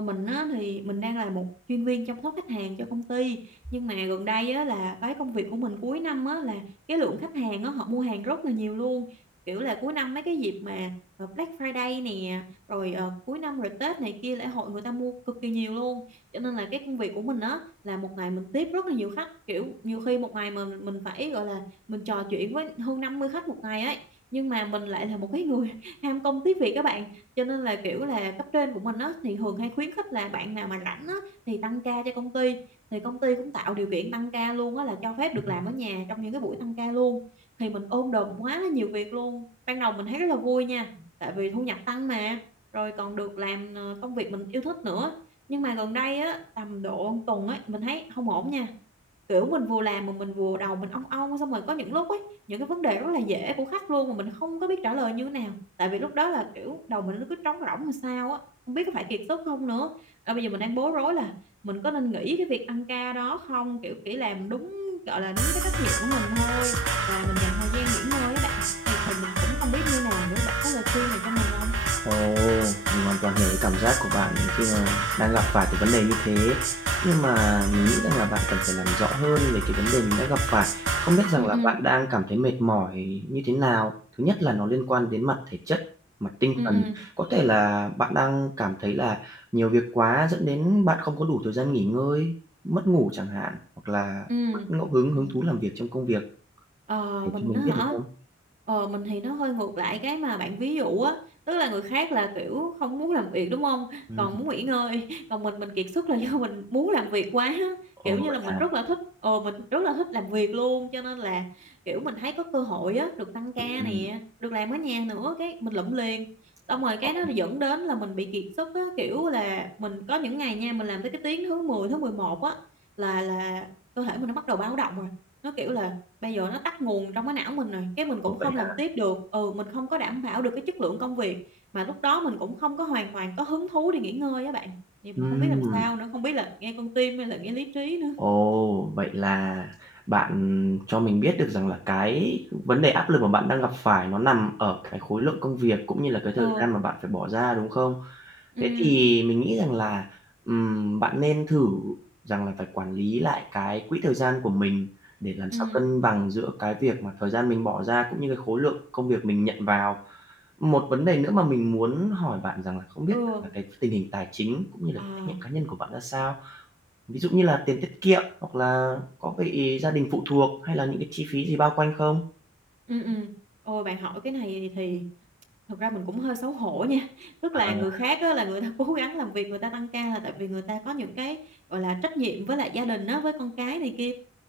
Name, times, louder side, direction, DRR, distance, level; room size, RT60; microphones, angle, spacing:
voice 1, 0.0-3.4 3.7-6.6 6.9-9.1 9.5-10.9 11.2-12.4 12.7-16.0 16.3-17.6 17.8-21.6 21.9-24.0 24.3-27.1 27.4-31.2 31.5-32.6 32.9-37.2 37.6-40.9 41.2-42.4 42.7-45.1 45.5-48.7 49.3-52.2 52.5-58.4 58.7-59.9 60.3-61.3 61.6-66.7 67.1-68.5 68.9-71.7 81.4-81.8 86.6-87.0 94.3-94.7 95.2-95.3 96.9-97.9 98.7-101.2 101.5-107.8 108.0-109.0 109.2-116.3 116.7-122.5 123.0-123.7 124.0-125.1 125.4-125.9 126.2-131.4 131.7-134.7 135.0-138.2 146.4-146.7 148.5-149.0 155.5-155.8 163.1-163.4 165.0-165.4 172.9-173.3 173.6-175.0 175.7-181.4 181.7-184.1, right 2 dB, 40° right, 4 dB, 3.0 m, -29 dB
sound 1, 65.4-81.4, right 3 dB, 65° right, 2.8 m, -27 dB
voice 2, 72.0-85.8 86.2-92.3 92.6-93.6 93.8-94.3 94.7-96.2 97.4-98.0 104.1-104.3 108.0-108.6 113.6-114.1 117.0-117.1 128.4-128.7 135.2-135.8 138.2-150.2 150.5-152.0 152.2-163.1 163.8-166.6 167.1-168.3 168.5-172.2 177.5-178.1, right 1 dB, 20° right, 3 dB, 1.4 m, -25 dB
15.5 x 10.5 x 6.4 m, 0.40 s
head